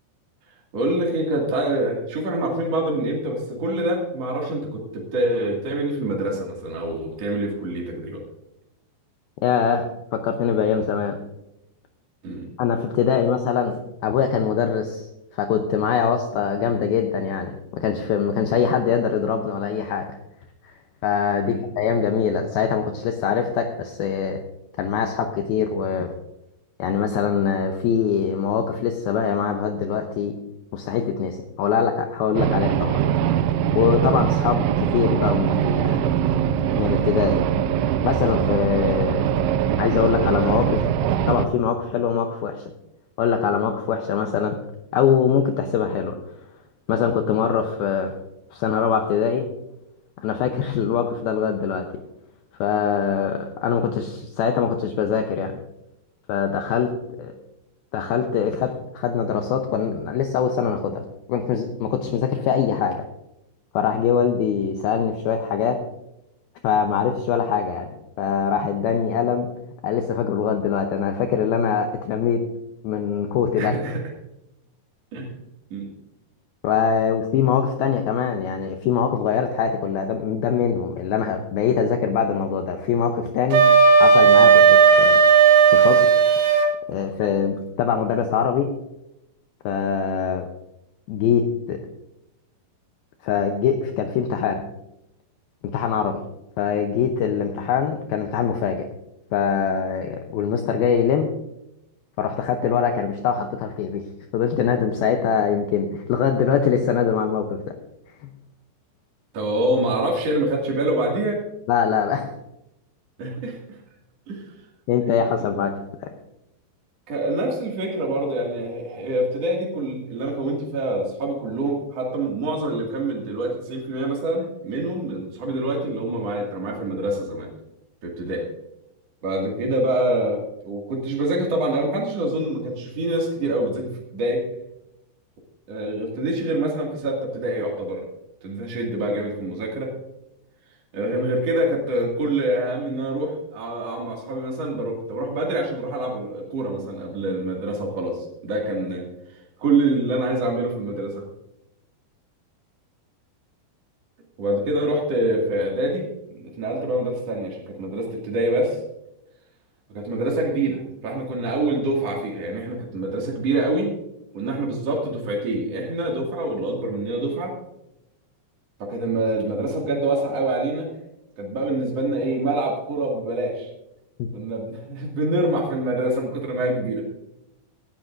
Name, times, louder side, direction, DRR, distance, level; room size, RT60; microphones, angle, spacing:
voice 1, 0.7-8.2 12.2-12.4 21.4-21.6 73.6-74.0 75.1-75.3 75.7-75.9 109.3-111.4 113.2-113.6 114.3-114.4 117.1-127.5 128.0-128.5 129.2-134.4 135.7-138.0 138.4-140.0 140.9-149.1 149.6-151.2 154.4-156.1 156.3-158.8 159.9-163.9 164.3-167.6 168.8-170.9 171.4-173.7 174.3-177.1, right 1 dB, 45° right, -2 dB, 2.6 m, -25 dB
voice 2, 9.4-9.9 10.1-11.2 12.6-15.1 15.3-20.1 20.6-20.7 21.0-24.4 24.8-26.1 26.8-30.4 30.7-33.0 33.8-36.0 36.8-37.4 38.0-39.2 39.8-40.9 41.3-42.6 43.2-44.6 44.9-46.2 46.9-48.1 48.5-49.5 50.2-51.9 52.6-55.6 56.3-56.9 57.2-57.3 57.9-61.0 61.3-63.0 63.7-65.8 66.6-67.9 68.2-69.5 69.8-72.4 72.8-73.7 76.6-83.7 84.0-85.2 85.7-86.1 86.9-88.7 89.7-90.5 91.1-91.8 93.2-94.6 95.6-96.2 96.6-98.9 99.3-101.3 102.2-104.1 104.3-107.6 108.2-108.3 111.7-112.3 114.9-115.8 116.0-116.1 174.2-174.3, left 7 dB, 80° left, 5 dB, 2.2 m, -23 dB
sound 1, 32.4-41.5, right 10 dB, 85° right, 3.0 m, -22 dB
Wind instrument woodwind instrument, 83.5-86.7, right 6 dB, 70° right, 3.4 m, -13 dB
18.0 x 10.5 x 2.6 m, 0.87 s
omnidirectional pair, 5.3 m